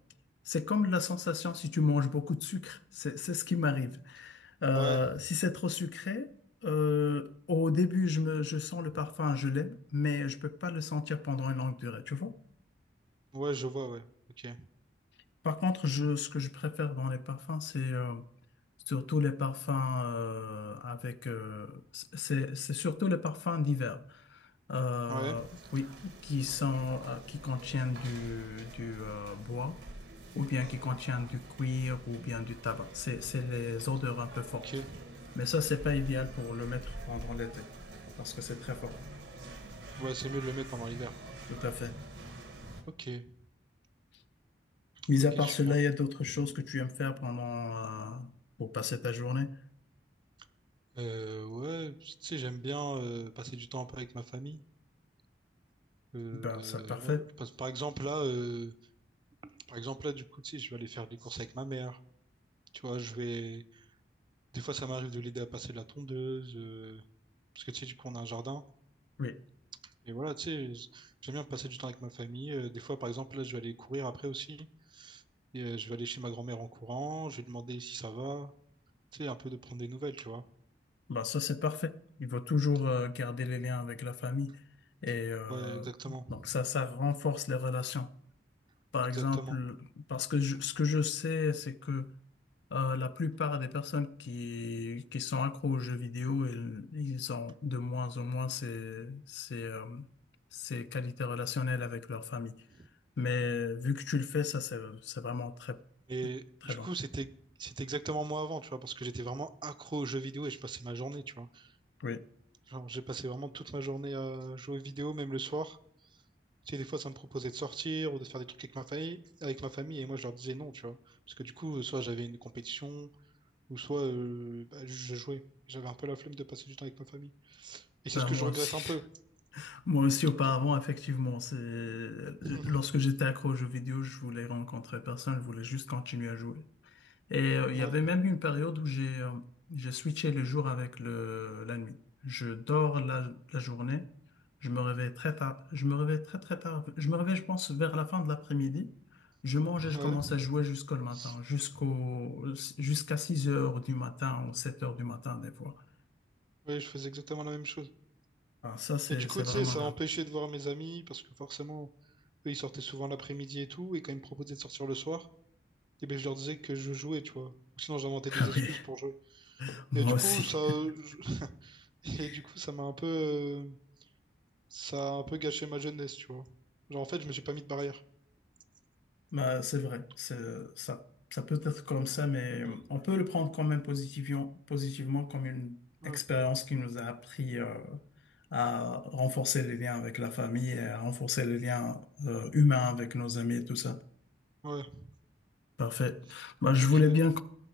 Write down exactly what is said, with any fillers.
C'est comme la sensation si tu manges beaucoup de sucre. C'est c'est ce qui m'arrive. Ouais. Euh, si c'est trop sucré, euh, au début, je me, je sens le parfum, je l'aime, mais je peux pas le sentir pendant une longue durée, tu vois? Ouais, je vois, ouais. Ok. Par contre, je, ce que je préfère dans les parfums, c'est euh, surtout les parfums euh, avec... euh, c'est c'est surtout les parfums d'hiver. Ouais. Euh, oui, qui sont, euh, qui contiennent du, du euh, bois, ou bien qui contiennent du cuir, ou bien du tabac. C'est, c'est les odeurs un peu Ok. fortes. Mais ça, c'est pas idéal pour le mettre pendant l'été, parce que c'est très fort. Ouais, c'est mieux de le mettre pendant l'hiver, quoi. Tout à fait. Ok. Mis à Ok, part cela, super. il y a d'autres choses que tu aimes faire pendant, euh, pour passer ta journée? Euh, ouais, tu sais, j'aime bien euh, passer du temps un peu avec ma famille. Ben, c'est Euh, ouais. parfait. Parce- par exemple, là, euh, par exemple, là, du coup, tu sais, je vais aller faire des courses avec ma mère. Tu vois, je vais. Des fois, ça m'arrive de l'aider à passer la tondeuse. euh, Parce que tu sais, du coup, on a un jardin. Oui. Et voilà, tu sais, j'aime bien passer du temps avec ma famille. Euh, des fois, par exemple, là, je vais aller courir après aussi. Et euh, je vais aller chez ma grand-mère en courant. Je vais demander si ça va. Tu sais, un peu de prendre des nouvelles, tu vois. Ben, ça, c'est parfait. Il faut toujours euh, garder les liens avec la famille. Et Ouais, euh, exactement. donc, ça, ça renforce les relations. Par Exactement. exemple, parce que je- ce que je sais, c'est que euh, la plupart des personnes qui, qui sont accros aux jeux vidéo, ils, ils ont de moins en moins ces, ces, euh, ces qualités relationnelles avec leur famille. Mais vu que tu le fais, ça, c'est, c'est vraiment très, Et très du bon. coup, c'était c'était exactement moi avant, tu vois, parce que j'étais vraiment accro aux jeux vidéo et je passais ma journée, tu vois. Oui, Genre, j'ai passé vraiment toute ma journée à jouer aux vidéos, même le soir. Tu sais, des fois, ça me proposait de sortir ou de faire des trucs avec ma famille, avec ma famille, et moi, je leur disais non, tu vois. Parce que du coup, soit j'avais une compétition, ou soit euh, bah, je jouais. J'avais un peu la flemme de passer du temps avec ma famille. Et c'est ce ben, que je moi regrette un aussi. peu. Moi aussi, auparavant, effectivement, c'est lorsque j'étais accro aux jeux vidéo, je voulais rencontrer personne, je voulais juste continuer à jouer. Et euh, il y avait Ouais, même une période où j'ai euh, j'ai switché le jour avec le, la nuit. Je dors la, la journée, je me réveille très tard, je me réveille très très tard, je me réveille, je pense, vers la fin de l'après-midi. Je mange et je ouais, commence à jouer jusqu'au matin, jusqu'au, jusqu'à six heures du matin ou sept heures du matin des fois. ouais, je faisais exactement la même chose. Ah, ça, Et c'est, du coup, c'est tu sais, vraiment ça a bien. empêché de voir mes amis, parce que forcément, eux, ils sortaient souvent l'après-midi et tout, et quand ils me proposaient de sortir le soir, et ben, je leur disais que je jouais, tu vois. Ou sinon, j'inventais des Oui, excuses pour jouer. Et moi du coup, ça, aussi. et du coup, ça m'a un peu, euh, ça a un peu gâché ma jeunesse, tu vois. Genre, en fait, je me suis pas mis de barrière. Bah, c'est vrai, c'est, ça, ça peut être comme ça, mais on peut le prendre quand même positivement, positivement comme une Ouais, expérience qui nous a appris euh, à renforcer les liens avec la famille et à renforcer les liens euh, humains avec nos amis et tout ça. ouais, Parfait. Bah, je voulais ok. bien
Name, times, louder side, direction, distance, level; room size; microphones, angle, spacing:
voice 1, 0.5-6.3 6.6-12.3 15.4-18.3 18.9-24.4 24.7-25.5 25.7-29.8 30.3-34.7 35.3-37.7 38.2-39.0 41.5-42.0 45.1-49.5 56.3-57.2 69.2-69.4 81.1-84.6 85.0-88.1 88.9-89.7 90.1-92.1 92.7-100.1 100.5-102.6 103.2-105.8 106.7-106.9 112.0-112.2 128.1-128.9 129.5-136.6 137.3-139.4 139.7-142.0 142.2-144.1 144.6-148.9 149.4-155.8 158.6-159.9 168.3-168.8 169.6-170.8 172.2-172.4 179.3-181.0 181.3-185.8 186.0-188.0 188.5-194.0 195.8-197.4, left 4 dB, 80° left, 0.5 m, -32 dB
voice 2, 13.3-14.1 14.4-14.7 25.1-25.5 34.6-35.0 40.0-41.2 43.0-43.2 45.1-45.7 50.9-54.6 56.1-58.7 59.4-62.0 62.7-63.8 64.5-67.0 67.6-68.6 70.0-75.2 75.5-78.5 79.1-80.4 85.5-86.5 89.1-89.6 102.7-102.9 106.1-107.3 107.6-111.7 112.7-115.8 116.7-123.1 123.7-125.4 125.7-129.1 132.4-132.8 137.7-138.0 149.8-150.4 151.1-151.4 156.7-157.9 159.1-161.9 162.4-165.3 166.0-169.6 169.9-173.8 174.7-176.5 176.9-178.0 182.6-182.8 186.0-186.2 194.6-195.1 196.8-197.2, right 2 dB, 25° right, 0.4 m, -38 dB
sound 1, 25.3-42.8, right 2 dB, 85° right, 1.5 m, -47 dB
17.0 x 5.8 x 4.5 m
head